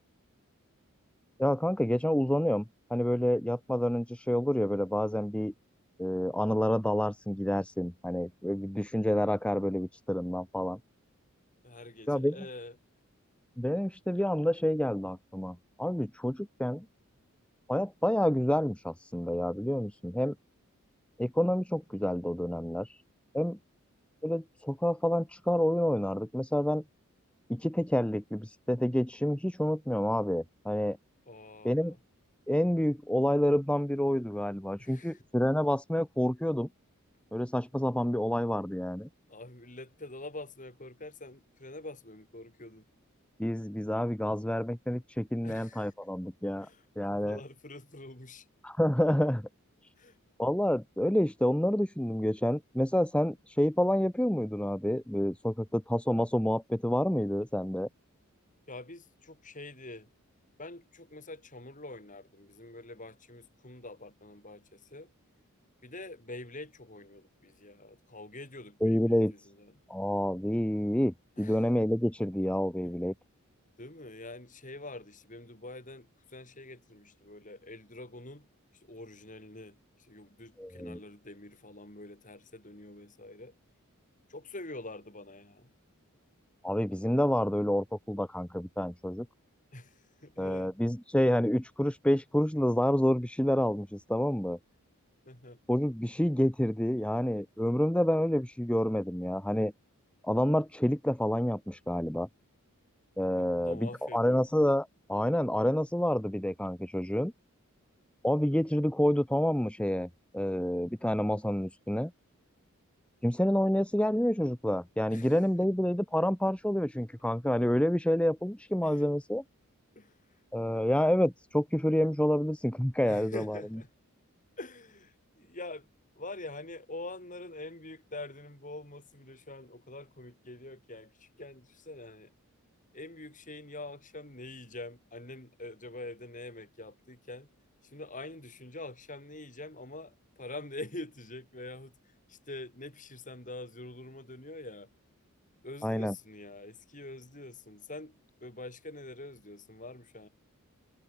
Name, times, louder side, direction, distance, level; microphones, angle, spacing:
voice 1, 1.4-2.6 2.9-5.5 6.0-10.8 12.1-12.5 13.6-16.9 17.7-20.3 21.2-23.0 23.3-23.6 24.2-26.8 27.5-31.0 31.6-31.9 32.5-36.7 37.3-39.1 43.4-46.7 47.0-47.4 48.6-49.5 50.4-57.9 68.8-69.5 69.9-73.1 80.6-81.0 86.6-89.3 90.4-94.6 95.7-99.7 100.2-102.3 103.2-107.3 108.2-112.1 113.2-119.4 120.5-123.6 145.8-146.1, equal, 5° left, 1.0 m, -28 dB
voice 2, 11.6-12.8 31.3-32.0 34.8-35.2 39.3-42.8 45.4-45.9 46.6-46.8 47.1-48.5 50.0-50.2 58.7-60.1 60.6-65.1 65.8-69.2 69.6-69.7 71.4-71.6 73.8-78.5 78.9-79.8 80.1-83.5 84.3-85.7 89.7-90.7 95.3-95.6 103.6-104.5 115.1-115.3 118.8-119.0 120.0-120.1 120.7-120.8 123.1-123.9 124.6-125.9 126.2-132.3 132.9-137.5 137.8-142.0 142.3-144.9 145.6-150.3, left 2 dB, 35° left, 7.7 m, -45 dB
head